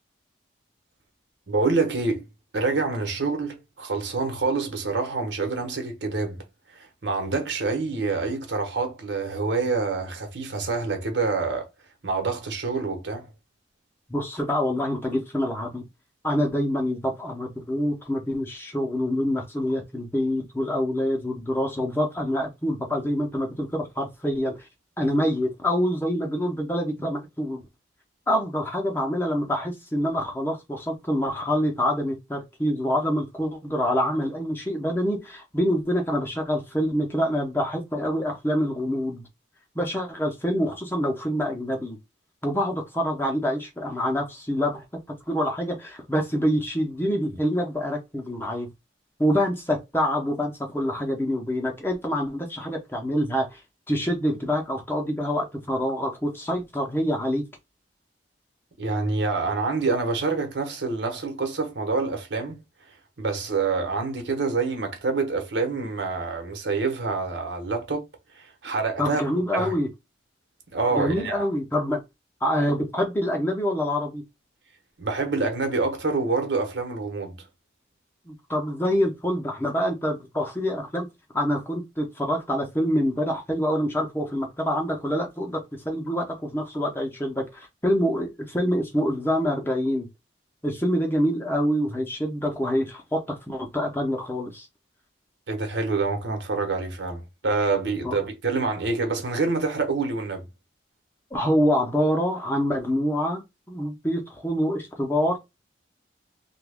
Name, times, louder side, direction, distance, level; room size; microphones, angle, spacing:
voice 1, 1.5-2.2 2.5-6.4 6.7-11.7 12.0-13.3 58.8-62.6 63.2-68.1 68.3-69.2 69.5-69.7 70.7-71.4 75.0-77.4 95.5-100.5, right 4 dB, 70° right, 1.0 m, -26 dB
voice 2, 14.1-15.8 16.2-24.7 25.0-27.6 28.3-39.2 39.7-42.0 42.4-44.8 45.3-48.7 49.2-53.6 53.9-57.4 69.0-69.9 70.9-72.0 72.4-74.2 78.3-81.1 81.3-90.1 90.6-94.7 98.0-98.2 101.3-105.4, equal, 10° left, 0.6 m, -26 dB
2.9 x 2.3 x 3.4 m
head